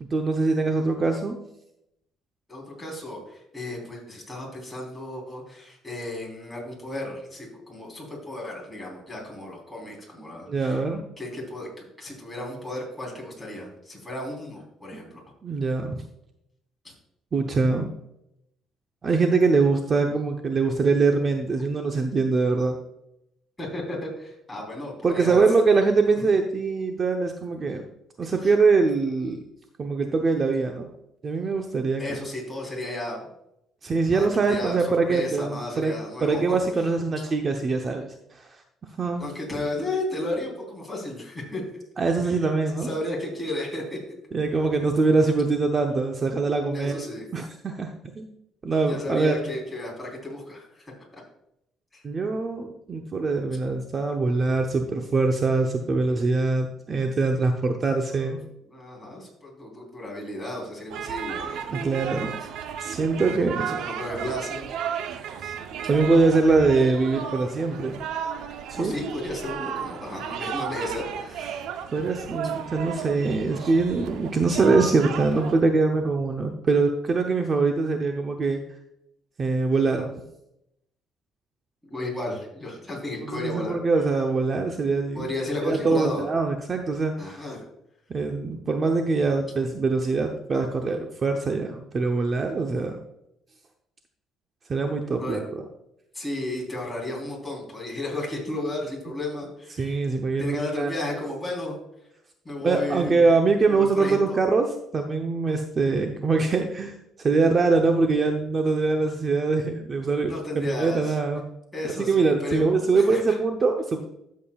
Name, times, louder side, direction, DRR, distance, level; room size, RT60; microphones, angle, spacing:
voice 1, 0.0-1.4 10.2-11.0 15.4-16.0 17.3-17.9 19.0-22.8 25.0-27.8 28.2-29.4 29.8-30.9 31.2-32.0 33.8-35.9 36.2-38.6 39.0-39.3 42.0-42.9 44.3-47.0 47.3-48.3 48.6-49.5 52.0-58.4 61.7-62.4 62.8-63.7 65.1-65.2 65.9-68.0 68.7-68.9 71.9-78.6 79.4-80.1 83.2-85.3 85.6-87.4 88.1-93.0 94.7-95.6 99.7-100.9 102.6-111.4 112.0-114.1, right 3 dB, 35° right, 4 dB, 0.8 m, -23 dB
voice 2, 2.5-10.8 11.2-15.2 16.8-16.9 23.6-25.4 28.2-28.5 32.0-33.2 34.1-34.8 35.1-36.6 39.2-41.6 42.2-42.3 42.8-44.0 46.7-47.3 48.9-51.2 51.9-52.0 58.1-58.4 58.7-61.7 63.3-64.8 65.2-65.5 68.8-71.7 81.8-83.8 85.1-86.3 87.2-87.6 95.1-95.4 96.1-100.0 100.4-101.8 102.4-103.3 103.6-104.4 110.3-111.2 111.7-113.2, left 1 dB, 5° left, -3 dB, 3.7 m, -34 dB
sound 1, 60.9-75.6, right 8 dB, 75° right, 0.7 m, -34 dB
12.5 x 7.4 x 2.4 m, 0.82 s
cardioid pair, 115°, 0 cm